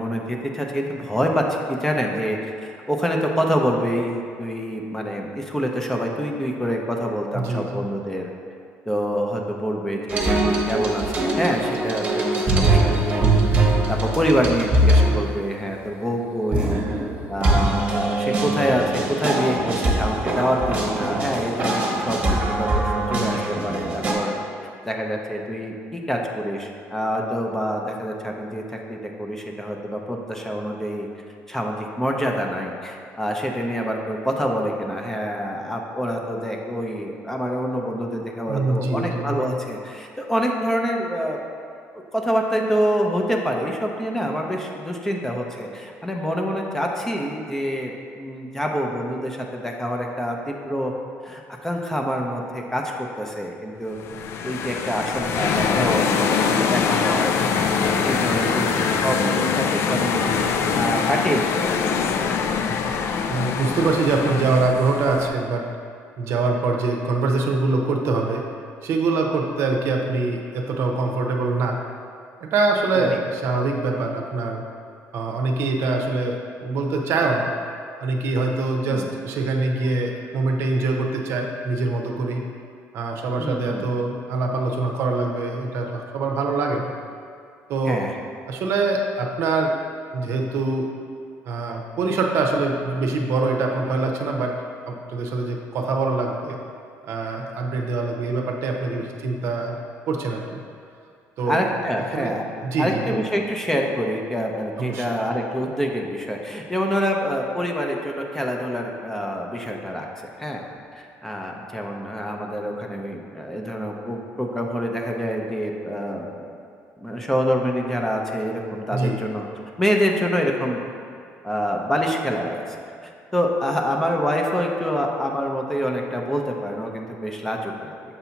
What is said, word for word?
মানে যেতে চাচ্ছি কিন্তু ভয় পাচ্ছি কি জানেন? যে ওখানে তো কথা বলবে এই তুই মানে স্কুলে তো সবাই তুই, তুই করে কথা বলতাম জি, সব জি। বন্ধুদের। তো হয়তো বলবে যে তুই কেমন আছিস? হ্যাঁ, সেটাতে কোনো সমস্যা নেই। তারপর পরিবার নিয়ে জিজ্ঞাসা করবে, হ্যাঁ, তোর বউ কই? আ সে কোথায় আছে? কোথায় বিয়ে করছিস? আমাকে দাওয়াত দিবি না। হ্যাঁ, এই ধরনের সব বিভিন্ন প্রশ্ন চলে আসতে পারে। তারপর দেখা যাচ্ছে তুই কি কাজ করিস? আ হয়তো বা দেখা যাচ্ছে আমি যে চাকরিটা করি সেটা হয়তোবা প্রত্যাশা অনুযায়ী সামাজিক মর্যাদা নাই। আ সেটা নিয়ে আবার কেউ কথা বলে কিনা? হ্যাঁ, আপ ওরা তো দেখ ওই আমার অন্য বন্ধুদের দেখে ওরা উম তো জি, অনেক জি। ভালো আছে। তো অনেক ধরনের আ কথাবার্তাই তো হতে পারে। এসব নিয়ে না আমার বেশ দুশ্চিন্তা হচ্ছে। মানে মনে, মনে চাচ্ছি যে উম যাবো বন্ধুদের সাথে দেখা হওয়ার একটা তীব্র আকাঙ্খা আমার মধ্যে কাজ করতেছে। কিন্তু এই যে একটা আশঙ্কা, একটা সবার সাথে দেখা হয়, আ এই ধরনের পরিস্থিতি সব কোথায় আমি আ কাটিয়ে উঠতে পারি। মানে বুঝতে পারছি যে আপনার যাওয়ার আগ্রহটা আছে, বাট যাওয়ার পর যে কনভারসেশন গুলো করতে হবে, সেগুলা করতে আরকি আপনি এতটাও কমফোর্টেবল না। এটা আসলে রাইট। স্বাভাবিক ব্যাপার। আপনার আ অনেকেই এটা আসলে বলতে চায়ও না। অনেকেই হয়তো হুম, জাস্ট সেখানে গিয়ে মোমেন্টটা এনজয় করতে চায় নিজের মতো করেই। আ সবার হুম, সাথে হুম। এত আলাপ আলোচনা করা লাগবে, এটা সবার ভালো লাগে না। তো হ্যাঁ, আসলে আপনার যেহেতু আ পরিসরটা আসলে বেশি বড়, এটা আপনার ভয় লাগছে না। বাট আপনাদের সাথে যে কথা বলা লাগবে, আ আপডেট দেওয়া লাগবে, এই ব্যাপারটাই আপনাকে বেশি চিন্তা করছেন আরকি। তো আরেকটা এখানে হ্যাঁ, জি, জি আরেকটা বলুন। বিষয় একটু শেয়ার করি আ মানে যেটা অবশ্যই। আরেকটু উদ্বেগের বিষয়। যেমন ওরা আ পরিবারের জন্য খেলাধুলার আ বিষয়টা রাখছে, হ্যাঁ? আ যেমন আ আমাদের ওখানে ওই আ এ ধরনের প্রো প্রোগ্রাম হলে দেখা যায় যে আ মানে সহধর্মিণী যারা আছে এরকম জি, তাদের জন্য মেয়েদের জন্য এরকম আ বালিশ খেলা রাখছে। তো আহা আমার ওয়াইফও একটু আ আমার মতই অনেকটা বলতে পারেন। ও কিন্তু বেশ লাজুক আরকি।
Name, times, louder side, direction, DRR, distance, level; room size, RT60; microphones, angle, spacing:
voice 1, 0.0-8.3 8.9-13.4 13.9-16.8 17.3-24.3 24.8-31.1 31.5-41.4 42.1-50.9 51.2-54.0 54.4-57.3 57.8-60.3 60.7-62.1 72.9-73.2 78.9-79.1 83.4-83.9 87.8-88.2 101.5-102.4 102.8-110.6 110.9-116.3 117.0-119.4 119.8-120.8 121.4-122.8 123.0-127.9, equal, 5° left, 1 dB, 0.6 m, -26 dB
voice 2, 7.3-7.8 16.7-17.0 17.5-17.7 38.5-39.6 63.3-65.7 66.2-68.5 68.8-71.8 72.4-74.6 75.1-77.5 78.0-82.5 82.9-86.9 87.7-88.0 88.5-89.7 90.1-90.9 91.5-94.6 94.9-96.6 97.0-99.8 100.1-100.6 101.4-101.7 102.1-103.2 104.8-105.1 118.9-119.2, right 3 dB, 60° right, 2 dB, 0.7 m, -24 dB
sound 1, 10.1-15.1 16.5-24.1, right 1 dB, 30° right, 1.0 m, -22 dB
sound 2, 54.0-65.3, left 5 dB, 55° left, 0.3 m, -23 dB
7.0 x 2.7 x 5.7 m, 2.3 s
cardioid pair, 135°, 5 cm